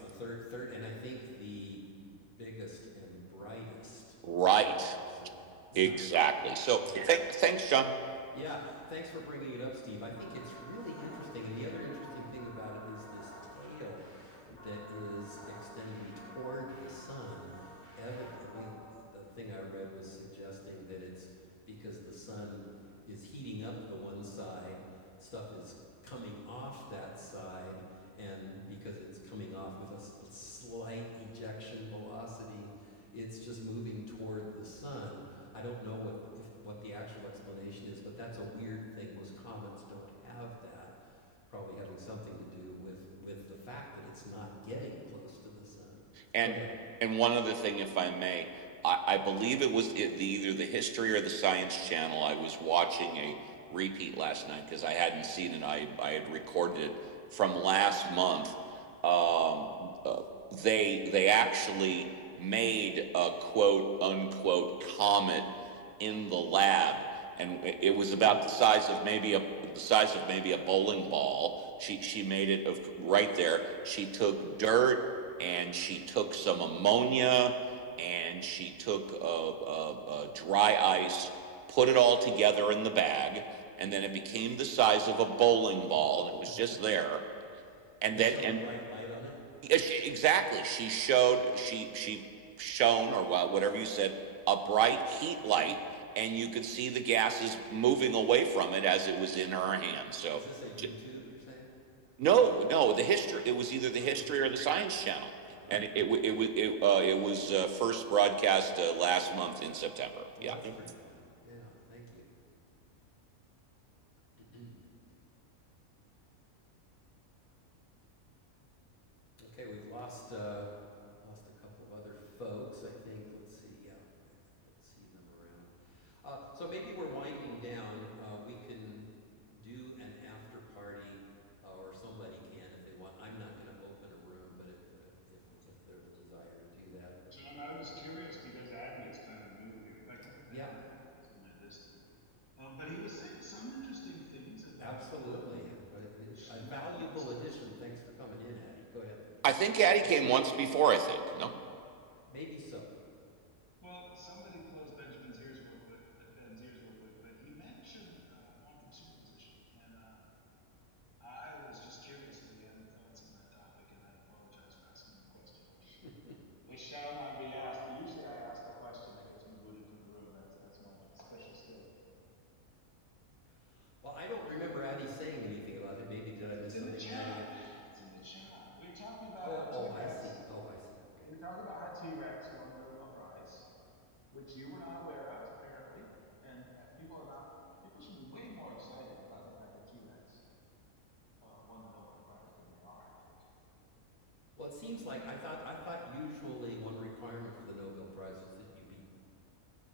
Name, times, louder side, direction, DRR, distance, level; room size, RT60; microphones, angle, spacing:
voice 1, 0.0-6.0 6.7-7.1 8.1-25.7 26.0-46.7 68.0-68.3 86.3-86.9 87.6-89.5 100.3-101.7 103.9-104.7 105.5-105.8 110.4-112.3 114.5-114.8 119.4-120.7 121.2-124.3 124.6-129.1 129.5-131.2 131.6-137.7 138.0-138.2 140.5-140.7 144.8-149.6 151.4-151.6 152.2-153.0 166.0-166.4 173.5-177.7 178.1-178.3 179.4-181.3 194.6-199.0, equal, 75° left, -3 dB, 2.2 m, -45 dB
voice 2, 4.2-4.9 5.8-8.0 46.3-46.5 47.0-48.5 48.8-53.4 53.7-56.9 57.3-58.5 59.0-60.3 60.5-62.0 62.4-65.5 66.0-67.0 67.4-68.3 68.6-71.5 71.8-75.0 75.4-77.5 78.0-81.3 81.7-83.4 83.8-87.2 88.0-88.6 89.7-92.2 92.6-94.1 94.5-95.8 96.2-100.4 102.2-105.3 105.7-110.5 149.4-151.6, right 8 dB, 75° right, 9 dB, 1.0 m, -29 dB
Call To Arms, 10.1-18.9, equal, 35° left, 1.7 m, -51 dB
voice 3, 137.3-141.0 141.2-142.0 142.6-145.7 146.1-147.0 147.3-147.4 149.6-150.3 153.8-160.3 161.2-166.0 166.7-171.9 176.7-180.4 181.2-183.7 184.3-186.1 186.4-187.5 187.9-190.4 191.4-193.5, equal, 15° left, -7 dB, 2.6 m, -49 dB
17.5 x 9.8 x 3.2 m, 2.5 s
omnidirectional pair, 1.5 m